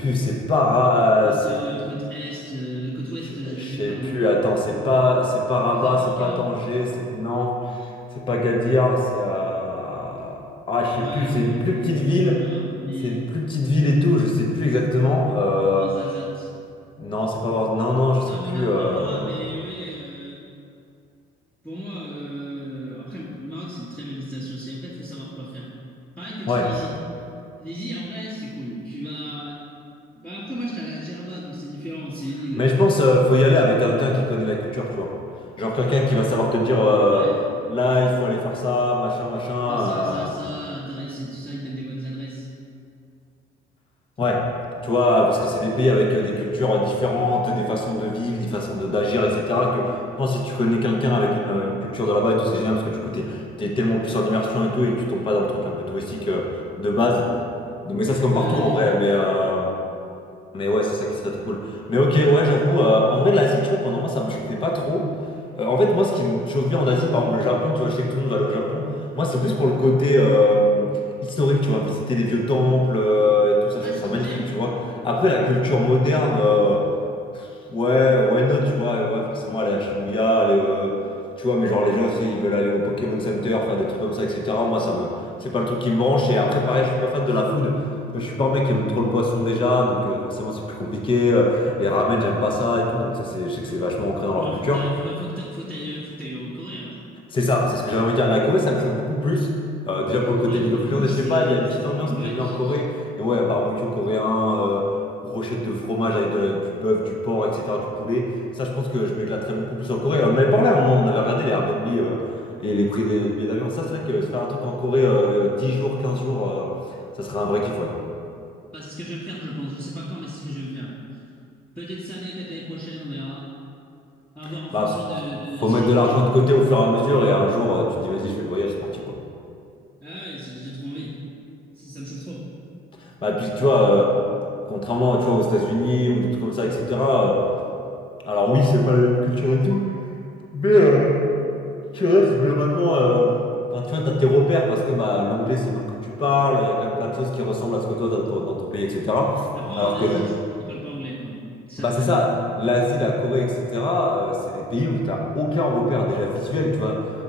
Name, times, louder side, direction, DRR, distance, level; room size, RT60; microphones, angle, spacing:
voice 1, 0.0-1.4 3.5-7.9 8.1-10.4 10.7-12.4 13.0-15.9 17.0-19.4 26.5-26.7 32.6-35.1 35.6-37.3 37.7-40.4 44.2-44.4 44.8-57.3 57.8-59.7 60.5-65.1 65.5-70.9 71.2-76.8 77.3-81.0 81.4-85.1 85.4-94.9 97.3-99.5 99.9-104.9 105.2-108.3 108.6-112.2 112.6-116.7 117.2-117.9 124.7-124.9 125.6-129.2 133.0-134.2 134.7-137.4 138.3-139.8 140.5-141.2 141.9-143.5 143.7-149.5 149.8-150.2 151.8-152.3 152.6-157.1, left 1 dB, 30° left, 0 dB, 0.7 m, -21 dB
voice 2, 1.2-4.2 5.7-6.5 11.0-13.2 15.7-16.5 18.2-20.4 21.6-25.7 26.2-26.9 27.6-29.6 30.1-32.7 33.7-33.9 37.0-37.4 39.7-42.5 58.3-58.8 73.8-74.5 94.3-97.0 100.2-102.8 118.7-121.2 121.7-123.4 124.3-126.2 130.0-131.2 131.7-132.4 149.5-152.2, equal, 5° left, -10 dB, 1.0 m, -34 dB
6.7 x 3.4 x 4.1 m, 2.5 s
cardioid pair, 110°, 17 cm